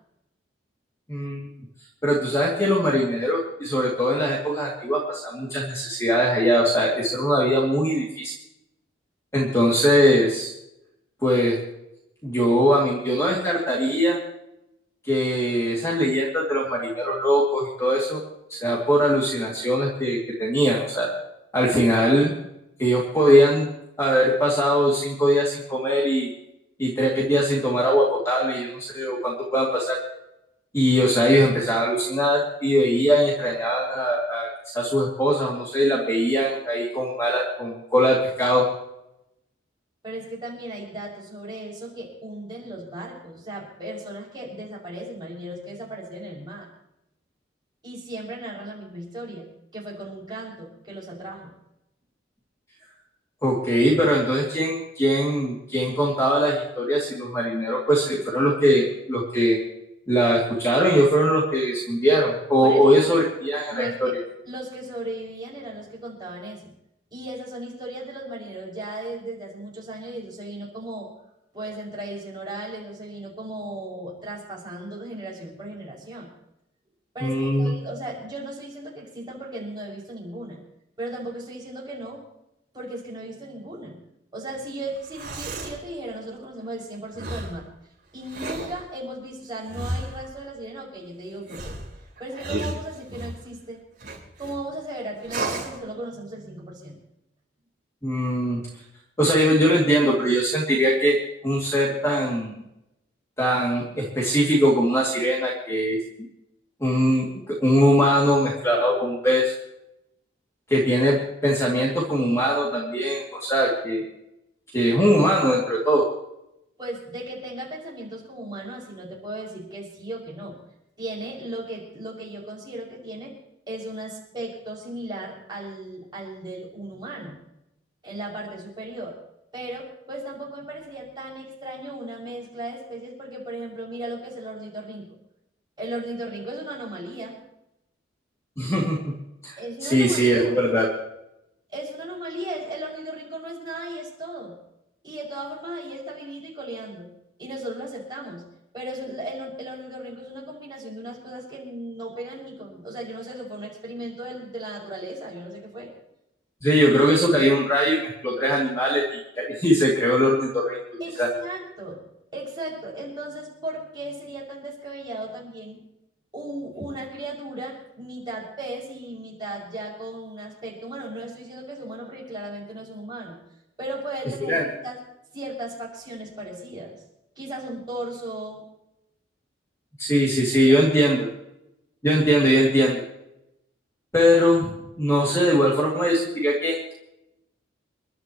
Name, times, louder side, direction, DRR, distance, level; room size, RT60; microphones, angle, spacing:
voice 1, 1.1-1.4 2.0-8.3 9.3-10.5 11.2-11.6 12.2-14.2 15.0-18.2 18.5-21.1 21.5-22.3 22.8-23.7 24.0-26.3 26.8-30.0 30.7-38.7 53.4-59.6 60.1-64.1 77.2-77.7 98.0-98.7 99.2-101.2 101.4-102.5 103.4-106.0 106.8-109.5 110.7-114.0 114.7-116.1 138.6-139.0 139.4-139.6 139.9-140.9 156.6-160.8 161.2-161.3 174.4-174.7 180.0-181.3 182.0-183.0 184.1-186.9, equal, 15° left, -3 dB, 2.6 m, -21 dB
voice 2, 40.0-46.7 47.8-51.5 62.6-63.2 63.7-64.2 64.4-66.7 67.1-71.1 71.5-76.3 77.1-80.6 81.0-82.2 82.7-84.0 84.3-87.7 88.1-91.8 92.2-93.8 94.4-97.0 116.8-120.6 121.0-123.3 123.7-127.4 128.0-129.2 129.5-135.1 135.8-137.4 139.6-140.6 141.7-144.5 145.0-147.1 147.4-148.5 148.7-155.9 161.0-162.0 162.3-165.8 166.3-173.4 173.8-175.0 175.3-177.0 177.4-178.7, right 1 dB, 25° right, -5 dB, 6.3 m, -36 dB
Velociraptor Huffs, 84.9-85.8 87.1-87.6 88.2-88.8 89.7-90.3 91.4-93.4 94.0-94.5 95.2-95.8, right 2 dB, 40° right, 6.2 m, -32 dB
29.0 x 12.5 x 3.1 m, 0.85 s
head